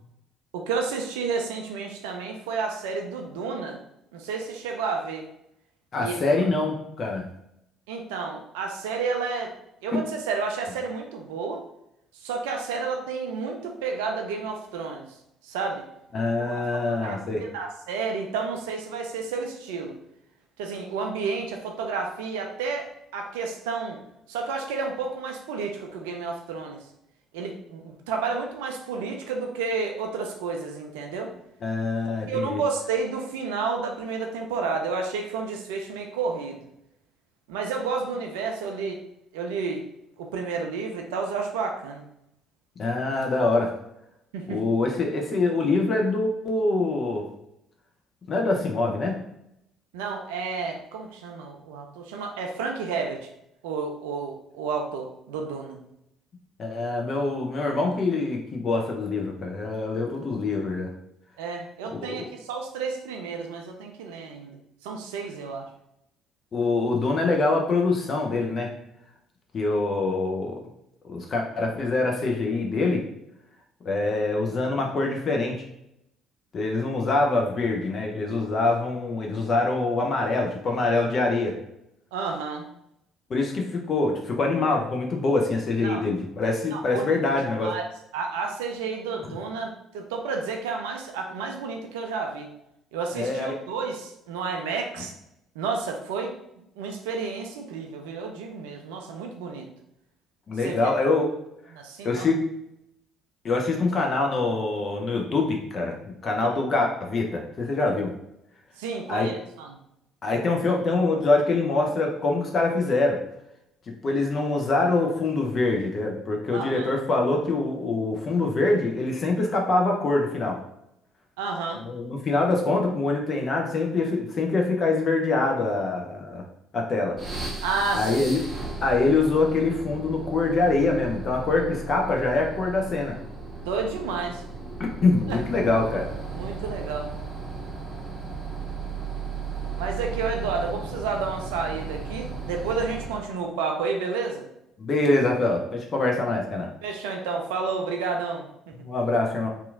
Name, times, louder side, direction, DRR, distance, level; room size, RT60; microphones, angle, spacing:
voice 1, 0.5-3.8 4.1-5.3 6.0-6.2 7.9-9.5 9.8-11.6 12.1-15.1 15.4-15.8 16.3-16.6 17.0-20.0 20.6-24.0 24.3-26.8 27.3-31.3 32.3-36.7 37.5-39.0 39.3-39.8 40.2-42.0 44.3-44.6 49.9-53.3 53.6-55.8 61.4-64.5 64.8-65.7 82.1-82.7 85.8-86.0 86.7-87.2 87.6-87.8 88.1-92.5 92.9-95.1 95.6-96.3 96.8-99.7 100.6-100.9 101.7-102.3 106.4-106.6 108.8-109.8 116.5-116.9 121.4-121.8 127.6-128.1 133.6-134.4 135.3-135.4 136.3-137.1 139.8-144.5 146.8-148.9, right 4 dB, 75° right, 3 dB, 0.3 m, -31 dB
voice 2, 5.9-7.3 9.9-10.0 16.1-17.4 31.6-32.6 42.8-43.7 44.5-47.2 48.3-49.2 56.6-60.9 61.9-62.3 66.5-68.7 69.5-70.6 71.0-73.0 73.8-75.7 76.5-81.5 83.3-87.7 93.1-93.6 100.5-101.3 102.0-102.4 103.4-108.1 109.1-109.3 110.2-113.2 114.0-120.6 121.9-126.4 126.7-127.2 127.9-128.4 128.8-133.1 134.8-136.1 144.8-146.7 148.8-149.5, left 3 dB, 45° left, 1 dB, 0.5 m, -24 dB
sound 1, 127.2-143.3, right 4 dB, 30° right, 0.6 m, -35 dB
2.8 x 2.4 x 2.4 m, 0.81 s
hypercardioid pair, 50°, 0 cm